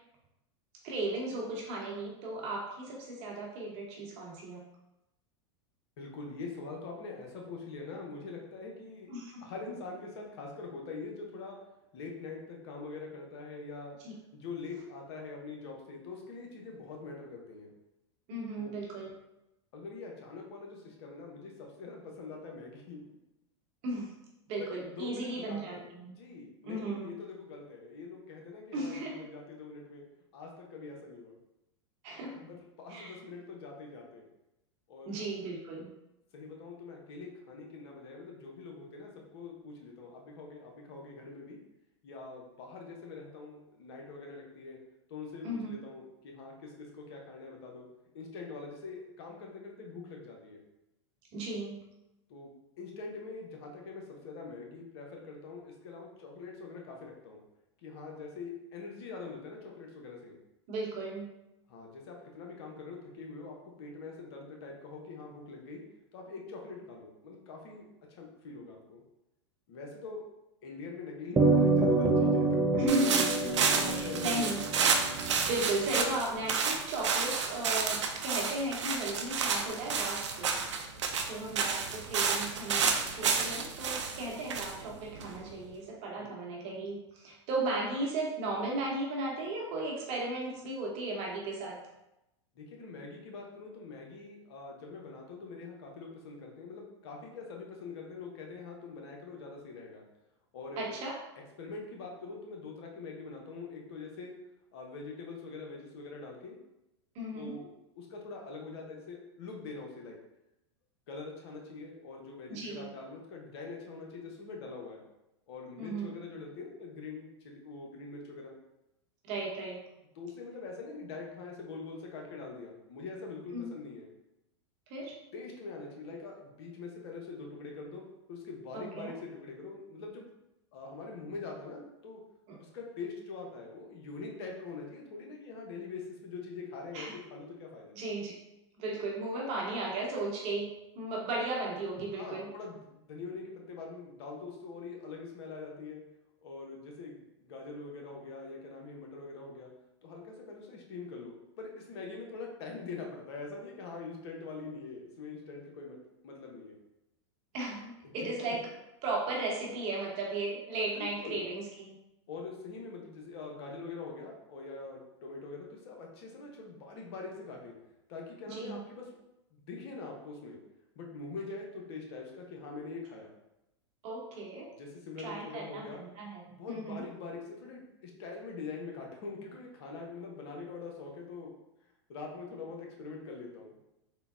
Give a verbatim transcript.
Cravings हो कुछ खाने की, तो आपकी सबसे ज़्यादा फ़ेवरेट चीज़ कौन-सी है? बिल्कुल, ये सवाल तो आपने ऐसा पूछ लिया ना, मुझे लगता है कि हर इंसान के साथ खासकर होता ही है, जो थोड़ा लेट नाइट तक काम वगैरह करता है या जी। जो लेट आता है अपनी जॉब से, तो उसके लिए ये चीज़ें बहुत मैटर करती हैं। हुँ, हुँ, तो बिल्कुल। अगर ये अचानक वाला जो सिस्टम है ना, मुझे सबसे ज़्यादा पसंद आता है मैगी। बट बिल्कुल, दो मिनट ईज़िली में बन खाता हूँ। जाती है। जी, हुँ, नहीं, हुँ। ये तो देखो गलत है। ये लोग कहते हैं ना कि हाँ, मैगी बन जाती है दो मिनट में, आज तक कभी ऐसा नहीं हुआ। मतलब पाँच से दस मिनट तो जाते ही जाते हैं। और जी, बिल्कुल। सही बताऊँ तो मैं अकेले खाने के ना बजाय मतलब जो भी लोग होते हैं ना सबको पूछ लेता हूँ, आप भी खाओगे? आप भी खाओगे? घर में भी या बाहर जैसे मैं रहता हूँ, नाइट वगैरह लगती है, तो उनसे भी हुँ, पूछ हुँ। लेता हूँ कि हाँ, किस-किस को क्या खाना है बता दो। इंस्टेंट वाला जैसे काम करते-करते भूख लग जाती है, जी। तो इंस्टेंट में जहाँ तक है मैं सबसे ज़्यादा मैगी प्रेफ़र करता हूँ, इसके अलावा चॉकलेट्स वगैरह काफ़ी रखता हूँ, कि हाँ, जैसे एनर्जी ज़्यादा मिलता है ना चॉकलेट्स वगैरह से। बिल्कुल। हाँ, जैसे आप कितना भी काम कर रहे हो, थके हुए हो, आपको पेट में ऐसे दर्द टाइप का हो कि हाँ, भूख लग गई, तो आप एक चॉकलेट खा लो, मतलब काफ़ी अच्छा फ़ील होगा आपको। वैसे तो इंडियन में नकली ही मिलता है ज़्यादातर चीज़ें तो। नहीं, बिल्कुल सही कहा आपने। एक्चुअली चॉकलेट अ, कहते हैं कि हेल्दी स्नैक होता है रात को, तो हम रात को क्रेविंग्स हमें होती है, तो कहते हैं डार्क चॉकलेट खाना चाहिए, ये सब पढ़ा था मैंने कहीं। तो मैगी सिर्फ़ नॉर्मल मैगी बनाते हैं या कोई एक्सपेरिमेंट्स भी होती है मैगी के साथ? देखिए, अगर मैगी की बात करूँ तो मैगी अ, जब मैं बनाता हूँ तो मेरे यहाँ काफ़ी लोग पसंद करते हैं, मतलब काफ़ी क्या सभी पसंद करते हैं, लोग कहते हैं हाँ, तुम बनाया करो ज़्यादा सही रहेगा। और अच्छा। एक्सपेरिमेंट की बात करूँ तो मैं दो तरह की मैगी बनाता हूँ, एक तो जैसे अ, वेजिटेबल्स वगैरह वेजिस वगैरह डाल के, हुँ, हुँ। तो उसका थोड़ा अलग हो जाता है, जैसे लुक देना उसे, लाइक कलर अच्छा आना चाहिए और जो वेजीज़ वगैरह आप जी। डाल रहे हो उसका डिज़ाइन अच्छा होना चाहिए जैसे उसमें डला हुआ है। और हुँ, मिर्च हुँ। वगैरह जो डलती है ना, ग्रीन चिली वो ग्रीन मिर्च वगैरह, राइट, राइट। तो उसे मतलब ऐसा नहीं कि डायरेक्ट हाँ, ऐसे गोल-गोल से काट के डाल दिया। मुझे ऐसा बिल्कुल हुँ, पसंद नहीं है। फिर? टेस्ट में आना चाहिए, लाइक अ, बीच में से पहले उसे दो टुकड़े कर दो, फिर उसके ओके। बारीक-बारीक से टुकड़े करो। मतलब जब अ, हमारे मुँह में जाता है ना, तो हुँ, उसका टेस्ट जो आता है वो यूनिक टाइप का होना चाहिए। थोड़ी ना कि हाँ, डेली बेसिस पे जो चीज़ें खा रहे हैं वैसे ही खा लो तो क्या फ़ायदा? जी, जी। बिल्कुल, मुँह में पानी आ गया सोच के ही। म बढ़िया बनती होगी हाँ, बिल्कुल। थोड़ा ध धनिये-वनिये के पत्ते बाद में डाल दो, उससे और ही अलग स्मेल आ जाती है। और जैसे गाजर वगैरह हो गया या क्या नाम है मटर वगैरह हो गया, तो हल्का से पहले उसे स्टीम कर लो। पर इस मैगी में थोड़ा टाइम देना पड़ता है, ऐसा नहीं है कि हाँ, इंस्टेंट वाली नहीं है, इसमें इंस्टेंट का कोई मत मतलब नहीं है। It is ji, like proper recipe है मतलब ये लेट नाइट बिल्कुल। क्रेविंग्स की। और सही में मतलब जैसे अ, गाजर वगैरह हो गया और या टोमेटो वगैरह, तो इसे आप अच्छे से ना छोटे बारीक-बारीक से काटें, ताकि क्या नाम है जी। आपके बस दिखे ना आपको उसमें, बट मुँह में जाए तो टेस्ट आए उसका कि हाँ, मैंने ये खाया। ओके, जैसे शिमला मिर्च ट्राई वगैरह हो करना गया, बनता है। बहुत हुँ, हुँ। बारीक-बारीक से थोड़े स्टाइल में डिज़ाइन में काटा हूँ क्योंकि मुझे खाना मतलब बनाने का बड़ा शौक है, तो रात में थोड़ा बहुत एक्सपेरिमेंट कर लेता हूँ।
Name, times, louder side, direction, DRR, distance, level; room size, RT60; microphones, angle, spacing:
voice 1, 0.8-4.7 9.1-9.4 14.0-14.1 18.3-19.1 23.8-24.1 24.5-26.1 26.6-27.1 28.7-29.1 32.0-32.4 32.9-33.1 35.0-35.9 45.4-45.7 51.3-51.8 60.7-61.3 72.8-73.3 73.8-74.6 75.4-80.6 81.2-91.8 100.8-101.1 107.1-107.6 112.5-112.9 115.8-116.1 119.2-119.8 123.5-123.8 124.9-125.1 128.7-129.1 132.5-132.6 136.9-137.1 137.9-138.3 138.8-140.7 140.9-142.5 157.5-158.6 159.0-162.0 168.5-168.8 174.0-174.7 175.2-177.0, right 2 dB, 45° right, -1 dB, 0.9 m, -36 dB
voice 2, 6.0-9.1 9.4-11.6 11.9-13.9 14.3-17.7 18.5-18.7 19.7-23.0 24.6-25.9 26.2-30.0 30.3-31.3 32.3-34.3 34.9-35.2 36.3-41.6 42.0-44.8 45.1-47.9 48.1-50.6 52.3-57.4 57.8-60.4 61.7-65.8 66.1-69.0 69.7-70.2 70.6-72.6 73.4-74.5 86.2-86.3 92.6-100.0 100.5-101.0 101.6-104.3 104.7-106.6 107.3-107.7 108.0-110.2 111.1-115.0 115.5-118.5 120.1-124.1 125.3-128.0 128.3-130.2 130.7-132.2 132.6-137.9 142.2-146.0 146.4-149.7 150.0-156.0 156.2-156.8 158.0-158.6 160.9-161.4 162.3-167.8 168.1-169.1 169.7-170.6 171.0-173.3 174.7-176.1 176.5-181.5 182.1-183.7, left 4 dB, 60° left, 0 dB, 0.7 m, -44 dB
sound 1, 71.4-76.0, right 3 dB, 15° right, 0.4 m, -27 dB
sound 2, 72.9-85.7, right 5 dB, 80° right, 0.4 m, -31 dB
3.6 x 2.1 x 2.4 m, 0.89 s
hypercardioid pair, 100°, 15 cm